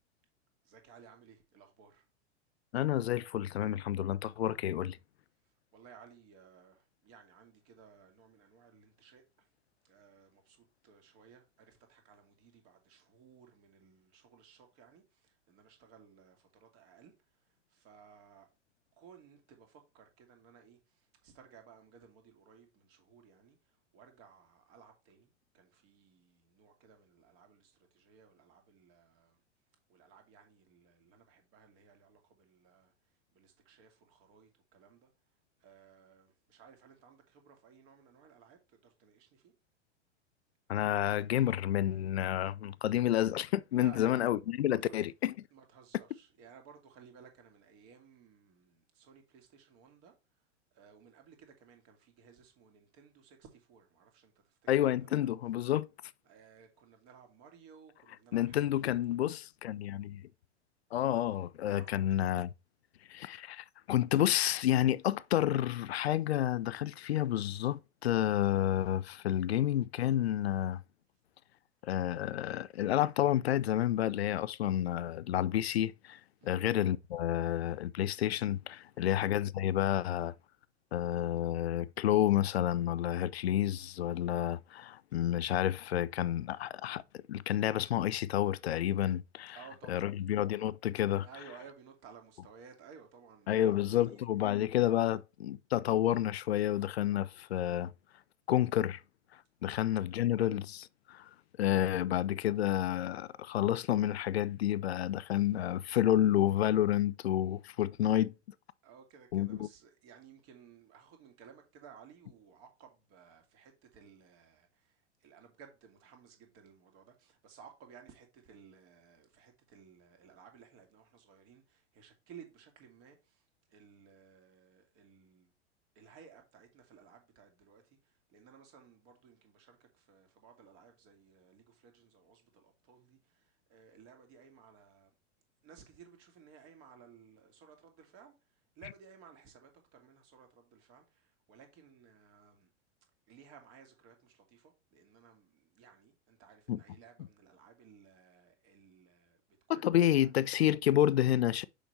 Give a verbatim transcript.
ازيك يا علي؟ عامل ايه؟ إيه الاخبار؟ انا زي الفل تمام الحمد لله. انت اخبارك ايه؟ قول لي. والله يا علي، آه، يعني عندي كده نوع من انواع الانتشاء. آه، مبسوط شويه، عرفت اضحك على مديري بعد شهور من الشغل الشاق، يعني ان انا اشتغل آه، فترات اقل. فكنت بفكر كده ان انا ايه، استرجع بقى امجاد الماضي القريب من شهور يعني، وارجع العب تاني. كان في نوع كده من الالعاب الاستراتيجيه والالعاب ال- والالعاب يعني اللي انا بحبها، اللي هي ليها علاقه بال بالاستكشاف والخرايط والكلام ده. آه، مش عارف، هل انت عندك خبرة في اي نوع من انواع الالعاب تقدر تناقشني فيه؟ انا جيمر من آه، من قديم الازل من لا لا زمان لا، قوي، من ايام ما ت- الاتاري. ما تهزرش يعني. انا برضو خلي بالك، انا من ايام سوني بلاي ستيشن واحد ده. آه، ومن قبل كده كمان كان في جهاز اسمه نينتندو اربعة وستين، معرفش انت تفتكره ايوه ولا لا. نينتندو بالظبط. آه، كنا بنلعب ماريو، كنا بنلعب نينتندو بيس. كان بص كان يعني اه اه آه، اه كان آه، كنت بص يعني اكتر حاجة دخلت فيها بالظبط آه، في الجيمنج كان آه، آه، الالعاب طبعا بتاعت زمان بقى اللي هي اصلا آه، اللي على البي سي، آه، غير ال- آه، البلاي ستيشن، اللي هي حاجات زي بقى آه، كلو مثلا ولا هيركليز ولا مش عارف. كان ح- كان لعبة اسمها اي سي تاور تقريبا. اه آه، طبعا. راجل بيقعد ينط كده. ايوه ايوه، بينط على مستويات، ايوه طبعا، ايوه العاب بالظبط. كتير. وبعد كده بقى تطورنا شوية ودخلنا في كونكر، دخلنا في جنرالز. بعد كده خلصنا من الحاجات دي بقى، دخلنا في لول وفالورنت وفورتنايت. اه كده كده، و- بس يعني يمكن هاخد من كلامك كده يا علي وعقب آه، في حتة ال ال- انا بجد متحمس جدا للموضوع ده. بس عقب يعني في حته ال في حته ال الالعاب اللي احنا لعبناها واحنا صغيرين، هي شكلت بشكل ما ال ال الهيئه بتاعتنا في الالعاب بتاعت دلوقتي. لان انا مثلا برضو يمكن بشاركك في في بعض الالعاب زي ليج اوف ليجندز او عصبة الابطال دي. آه، اللعبه دي قايمه على، ناس كتير بتشوف ان هي قايمه على ال- سرعه رد الفعل. اللعبه دي قايمه على الحسابات اكتر منها سرعه رد الفعل. ولكن آم، ليها معايا ذكريات مش لطيفة، لأن أنا م- يعني أنت عارف إن أي لعبة من الألعاب اللي بتكون طبيعي فيها. تكسير كيبورد هنا،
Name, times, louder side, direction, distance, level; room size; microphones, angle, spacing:
voice 1, 0.6-2.1 5.7-9.5 9.8-18.5 18.9-29.4 29.9-32.9 33.3-35.1 35.6-39.5 43.7-44.2 44.7-45.1 45.5-50.1 50.7-55.3 56.3-58.9 61.7-62.0 76.4-76.7 78.9-79.2 89.5-90.2 91.2-94.3 99.6-100.1 108.8-125.5 126.0-135.1 135.6-142.7 143.3-150.3, right 7 dB, 35° right, 1.9 m, -58 dB
voice 2, 2.7-5.0 40.7-45.3 54.7-55.9 58.3-60.2 60.9-62.5 63.1-70.8 71.8-80.3 80.9-89.6 89.9-91.3 93.5-97.9 98.5-99.0 99.6-101.3 101.6-108.3 109.3-109.7 146.7-146.8 149.7-151.6, left 12 dB, 60° left, 0.5 m, -30 dB
6.4 x 5.1 x 3.2 m
figure-of-eight pair, 100°, 35 cm